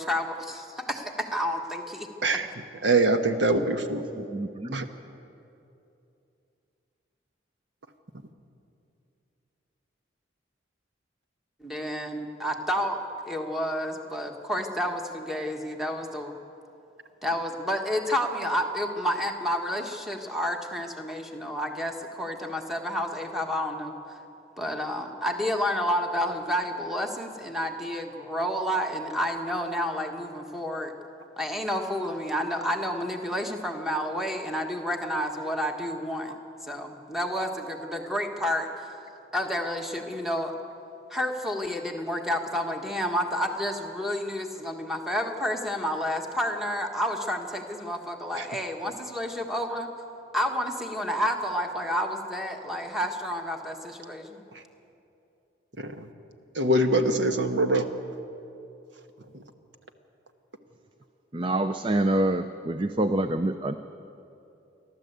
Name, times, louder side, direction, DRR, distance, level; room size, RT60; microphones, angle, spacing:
voice 1, 0.0-2.1 11.6-16.4 17.2-23.9 24.6-30.9 31.4-36.3 36.6-38.9 39.3-40.5 41.1-49.9 50.3-54.4, equal, ahead, 3 dB, 1.4 m, -30 dB
voice 2, 2.8-4.3 4.7-4.9 48.3-48.5 54.5-54.6 55.8-56.1 56.5-57.9 59.3-59.4, right 2 dB, 70° right, 7 dB, 1.3 m, -24 dB
voice 3, 4.1-4.9 61.3-63.7, right 1 dB, 25° right, 9 dB, 0.5 m, -26 dB
29.5 x 12.0 x 8.1 m, 2.8 s
head